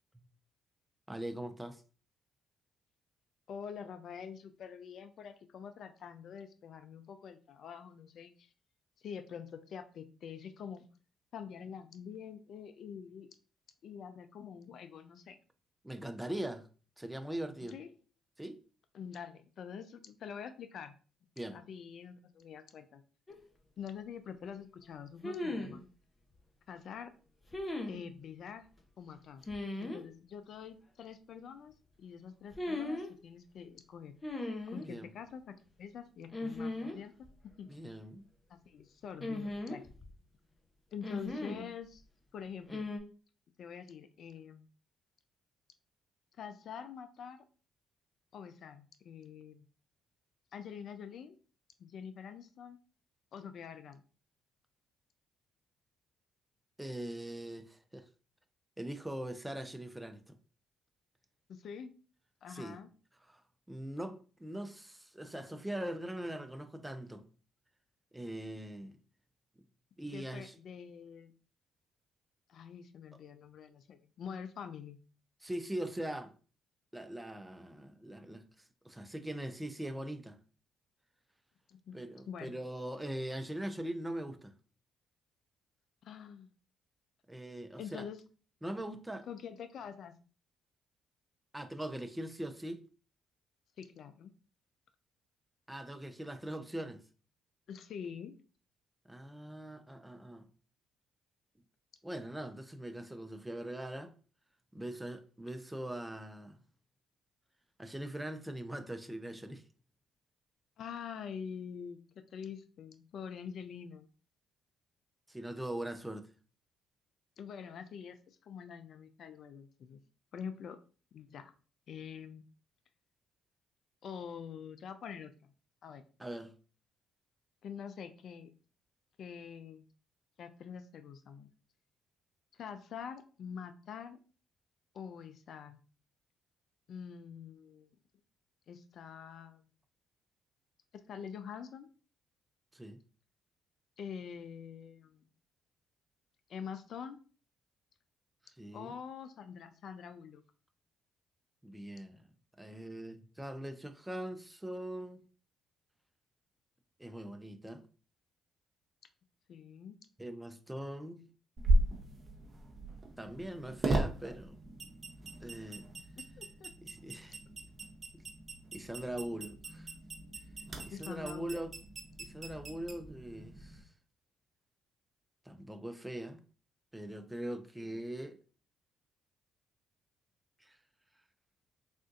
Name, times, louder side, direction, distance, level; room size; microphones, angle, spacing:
voice 1, 1.1-1.8 15.8-16.7 17.0-17.8 18.4-18.6 21.4-21.6 34.8-35.1 37.7-38.2 56.8-58.0 58.8-60.4 62.5-62.8 63.3-63.4 63.7-67.2 68.1-69.0 70.0-70.6 75.4-76.3 76.9-78.4 78.8-80.4 81.9-84.5 87.3-88.1 88.6-89.3 91.5-92.8 95.7-97.0 99.1-100.5 102.0-104.1 104.7-106.6 107.8-109.6 115.3-116.3 126.2-126.5 142.7-143.0 148.6-149.0 151.6-152.2 152.6-155.2 157.0-157.8 160.2-161.3 163.2-164.6 165.4-165.9 166.8-167.4 168.7-169.9 170.9-171.8 172.2-173.8 175.5-176.4 176.9-178.4 180.6-180.8, right 1 dB, 10° right, 0.5 m, -41 dB
voice 2, 3.5-8.5 9.0-10.8 11.3-13.3 13.8-15.4 17.7-17.9 18.9-20.9 21.5-23.0 23.8-25.8 26.7-27.1 27.9-28.7 29.0-29.4 29.8-34.2 34.7-37.7 38.5-39.8 40.9-42.0 42.3-42.9 43.6-44.7 46.4-47.4 48.3-49.7 50.5-51.4 51.8-52.8 53.3-54.0 61.5-61.9 62.4-62.9 70.1-71.3 72.5-75.0 81.7-82.0 82.3-82.6 86.0-86.5 87.8-88.2 89.3-90.1 93.8-94.3 97.7-98.4 110.8-112.0 112.3-114.1 117.4-120.0 120.3-120.8 121.1-121.5 121.9-122.4 124.0-125.5 125.8-126.0 127.6-128.5 129.2-129.8 130.4-131.5 132.6-134.2 134.9-135.8 136.9-137.9 138.7-139.7 140.9-141.9 144.0-145.2 146.5-147.2 148.7-150.4 159.5-160.0 166.2-166.7 170.9-171.7, left 7 dB, 65° left, 0.4 m, -46 dB
sound 1, 23.3-23.4 25.2-25.8 27.5-28.0 29.5-30.0 32.5-33.1 34.2-34.9 36.3-37.0 37.2-37.3 39.2-40.1 41.0-41.7 42.7-43.0, left 2 dB, 25° left, 0.8 m, -38 dB
sound 2, 161.6-173.8, right 1 dB, 40° right, 0.7 m, -36 dB
3.5 x 2.5 x 2.6 m
supercardioid pair, 55°, 0 cm